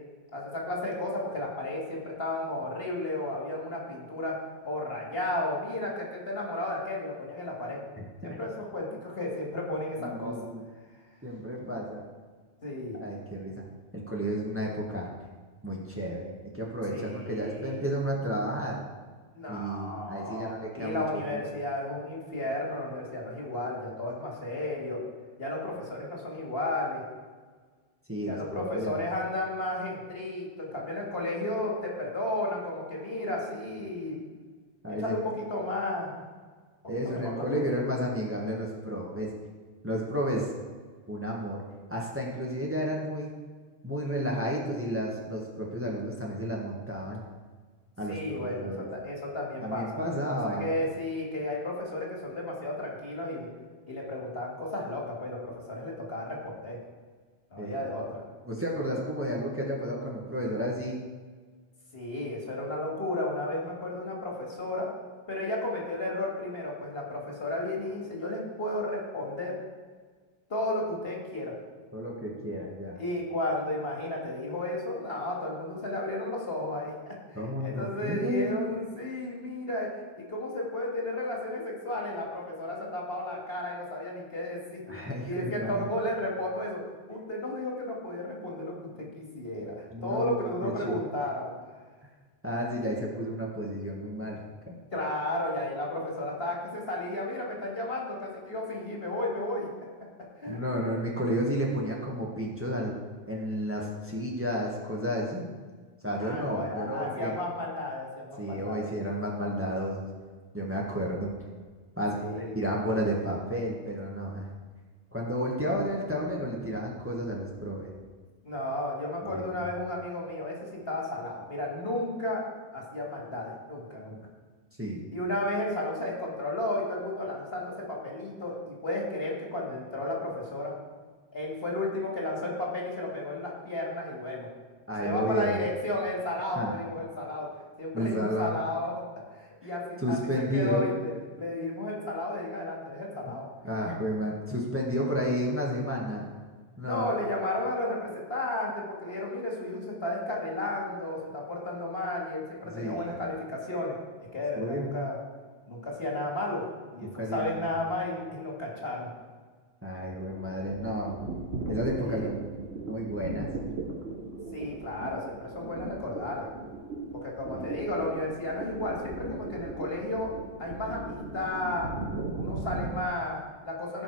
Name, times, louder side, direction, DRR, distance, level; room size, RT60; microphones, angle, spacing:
voice 1, 0.3-4.4 4.6-7.8 8.2-10.4 12.6-13.0 16.9-17.8 19.3-25.0 25.4-27.0 28.3-34.2 35.0-36.1 37.0-37.6 48.1-53.5 53.9-56.8 57.5-58.2 61.9-64.9 65.3-69.6 70.5-71.5 73.0-84.8 85.3-86.8 87.1-91.6 92.7-93.1 94.9-99.7 100.4-100.6 106.2-108.9 112.1-112.5 118.4-122.4 122.7-124.2 125.1-130.7 131.3-134.5 135.0-137.5 137.8-139.0 139.3-143.5 146.8-154.0 154.3-155.2 155.7-159.1 162.0-162.3 164.5-166.5 167.1-170.3 170.6-171.9 172.4-174.0, left 1 dB, 70° left, -2 dB, 2.4 m, -33 dB
voice 2, 10.0-10.6 11.2-12.0 13.0-13.6 13.9-15.1 15.6-18.8 19.5-21.4 28.1-29.0 34.8-35.2 36.9-39.3 39.8-40.5 41.1-41.6 41.9-43.3 43.8-47.2 48.0-48.9 49.6-50.7 57.6-57.8 58.5-61.0 71.9-73.0 77.3-78.6 84.9-85.9 89.9-91.0 92.4-94.7 100.5-102.9 103.3-105.5 106.0-107.3 108.4-110.1 110.5-111.3 112.0-114.5 115.1-117.9 119.2-119.6 124.8-125.0 134.9-135.6 136.5-136.8 137.9-138.6 140.0-140.9 143.3-143.4 143.6-146.3 146.8-147.1 152.7-153.1 154.5-154.9 157.0-157.7 159.8-161.1 161.7-162.4 162.9-163.5 167.5-167.7, equal, 10° right, -3 dB, 1.7 m, -32 dB
sound 1, 160.3-172.9, right 3 dB, 80° right, 1.6 m, -38 dB
16.0 x 5.3 x 4.8 m, 1.5 s
omnidirectional pair, 1.0 m